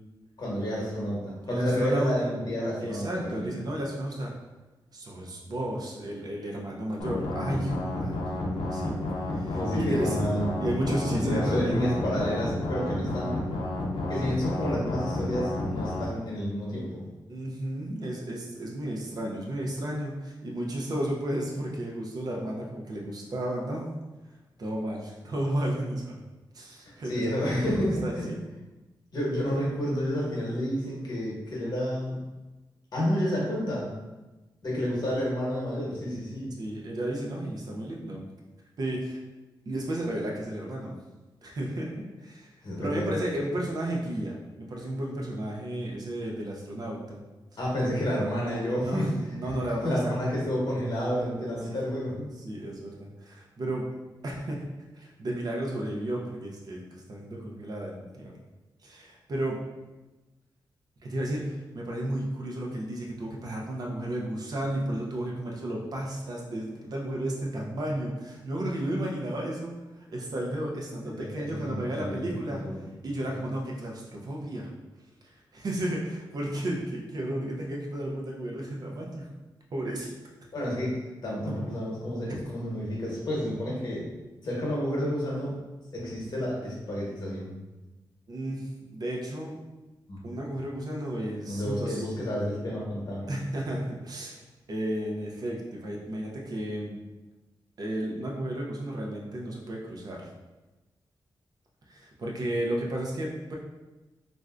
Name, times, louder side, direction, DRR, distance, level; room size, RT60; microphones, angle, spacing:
voice 1, 0.4-3.5 9.6-10.5 11.0-13.4 14.1-17.1 27.0-28.3 29.1-32.2 32.9-33.9 34.6-36.5 42.6-43.1 47.6-49.1 49.4-49.5 49.8-52.3 71.0-72.3 72.6-72.8 73.4-73.5 80.5-84.1 84.4-85.6 85.9-87.6 90.1-90.2 91.4-93.3, equal, 55° left, -4 dB, 1.0 m, -30 dB
voice 2, 1.5-2.1 2.6-4.3 4.9-8.2 8.5-9.0 9.2-10.1 10.6-11.9 17.3-23.9 24.6-26.2 26.5-27.4 27.8-28.4 36.6-38.3 38.8-39.2 39.7-40.9 41.4-42.5 42.8-47.2 48.8-50.3 51.6-51.8 52.4-53.9 54.2-54.6 54.9-58.3 58.8-59.6 61.0-69.7 70.1-72.6 73.0-74.7 75.5-79.3 79.7-80.1 81.4-81.6 88.3-89.6 90.2-92.0 93.3-94.4 94.7-97.0 97.8-100.3 101.9-103.6, right 1 dB, 50° right, -1 dB, 0.5 m, -33 dB
sound 1, 7.0-16.0, left 1 dB, 90° left, 0.6 m, -31 dB
3.2 x 2.5 x 2.4 m, 1.1 s
wide cardioid pair, 150°, 8 cm